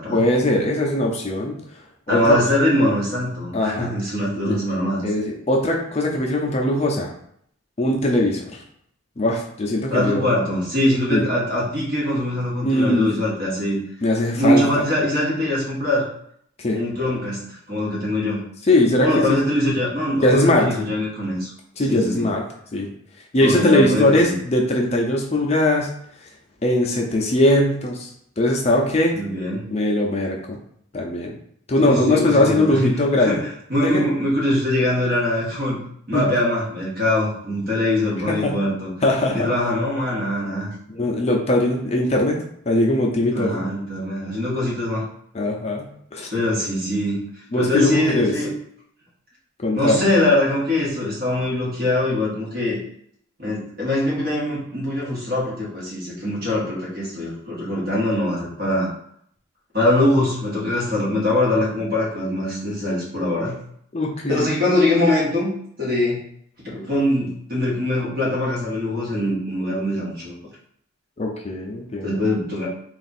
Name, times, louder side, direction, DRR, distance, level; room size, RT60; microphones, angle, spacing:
voice 1, 0.1-1.6 2.1-2.4 3.5-3.9 4.5-4.6 5.0-7.1 7.8-8.6 9.2-10.3 11.1-11.2 12.6-13.1 14.0-14.6 16.6-16.8 18.7-19.4 20.2-20.7 21.8-22.4 22.7-22.9 23.3-25.9 26.6-28.1 28.4-29.2 29.7-30.6 30.9-31.4 31.7-33.4 33.8-34.0 36.1-36.3 38.3-38.6 39.0-39.5 40.9-43.6 45.3-46.3 47.5-48.3 49.6-50.1 63.9-64.5 71.2-72.2, left 1 dB, 30° left, 0 dB, 0.5 m, -20 dB
voice 2, 2.1-5.0 9.9-13.8 14.3-16.0 16.7-18.4 19.0-21.5 21.9-22.3 23.4-24.4 29.1-29.7 31.8-33.4 33.7-35.8 36.1-38.9 39.3-40.7 43.3-45.0 46.3-47.2 47.5-48.5 49.7-52.8 53.4-58.9 59.7-63.6 64.3-65.5 65.8-66.2 66.6-70.4 72.0-72.7, left 1 dB, 45° right, -6 dB, 1.5 m, -22 dB
3.4 x 2.4 x 4.1 m, 0.68 s
head